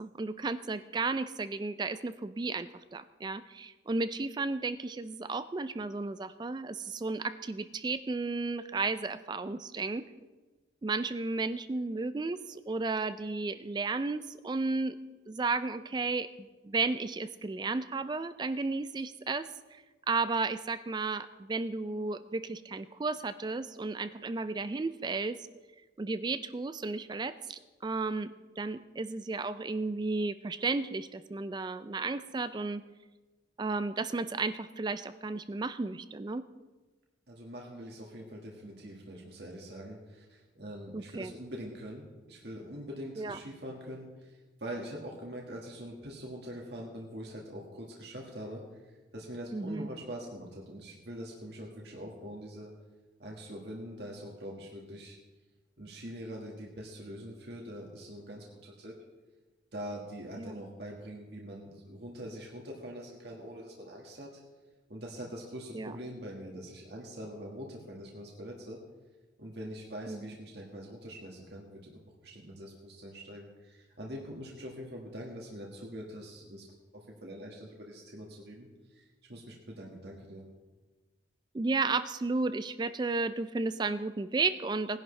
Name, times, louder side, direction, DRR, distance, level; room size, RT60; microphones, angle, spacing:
voice 1, 0.0-10.0 10.8-15.0 15.3-19.8 20.1-25.4 26.0-28.3 28.6-32.8 33.6-36.4 40.9-41.3 43.2-43.4 49.5-49.9 60.4-60.5 65.7-65.9 70.1-70.2 81.5-85.0, right 3 dB, 20° right, 13 dB, 0.3 m, -33 dB
voice 2, 37.3-48.6 49.1-52.7 53.2-55.2 55.8-58.9 59.7-64.4 64.9-68.8 69.4-76.7 76.9-79.0 79.3-80.5, equal, 60° right, -2 dB, 1.7 m, -44 dB
19.5 x 11.0 x 3.3 m, 1.3 s
head